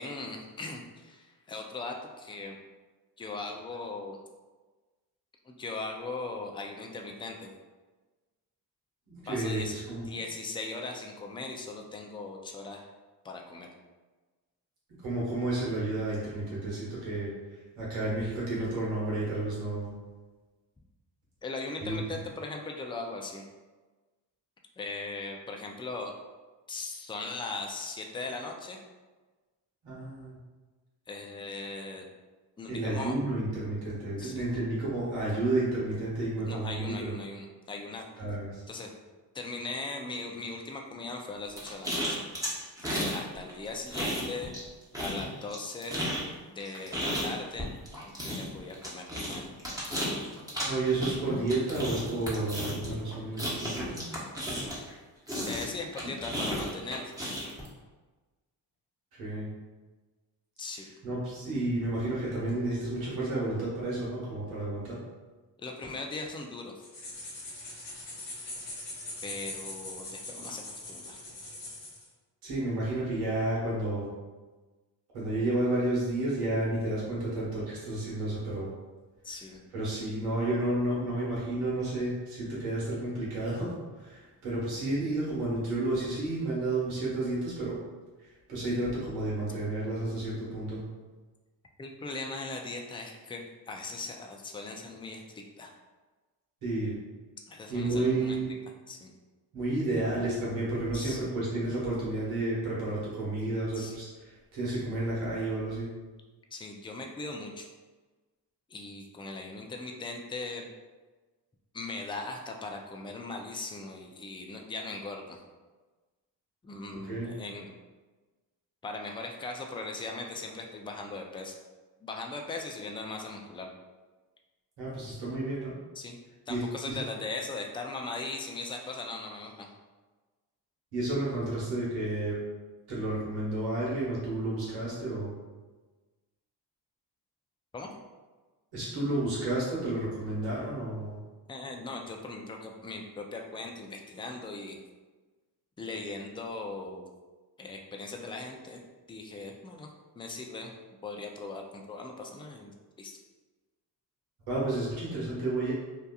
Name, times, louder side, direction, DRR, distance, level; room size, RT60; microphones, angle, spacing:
voice 1, 0.0-2.6 3.2-4.2 5.5-7.5 9.3-9.8 10.0-12.9 13.2-13.7 21.4-23.4 24.8-26.1 26.7-28.8 31.1-32.1 32.6-33.2 34.2-34.4 36.4-38.3 38.7-38.9 39.3-42.2 42.8-44.5 45.0-47.7 48.2-49.5 55.5-57.2 60.6-60.9 65.6-66.7 69.2-71.2 79.2-79.6 91.8-95.7 97.5-98.4 98.9-99.1 100.9-101.2 103.8-103.9 106.5-107.7 108.7-110.7 111.7-115.4 116.6-117.7 118.8-121.5 122.0-123.7 125.9-126.2 126.5-129.7 137.7-137.9 141.5-144.8 145.8-147.1 147.6-149.9 150.2-150.7 151.0-153.2, left 3 dB, 10° left, 2 dB, 0.3 m, -39 dB
voice 2, 9.1-10.0 15.0-17.3 17.8-20.0 21.8-22.0 29.8-30.3 32.7-37.2 38.2-38.6 50.7-54.0 59.1-59.5 61.0-65.0 72.4-74.1 75.1-78.7 79.7-87.8 88.5-90.9 96.6-97.0 97.7-98.5 99.5-105.9 116.9-117.3 124.8-125.7 126.5-127.0 130.9-132.4 132.9-135.3 138.7-141.2 154.5-155.7, right 2 dB, 80° right, -7 dB, 1.2 m, -31 dB
sound 1, 41.6-43.2 43.5-44.7 44.9-54.9 55.3-57.7, equal, 5° right, 1.0 m, -33 dB
sound 2, 66.8-72.1, left 2 dB, 65° left, 1.0 m, -42 dB
2.8 x 2.2 x 2.3 m, 1.3 s
hypercardioid pair, 40°, 49 cm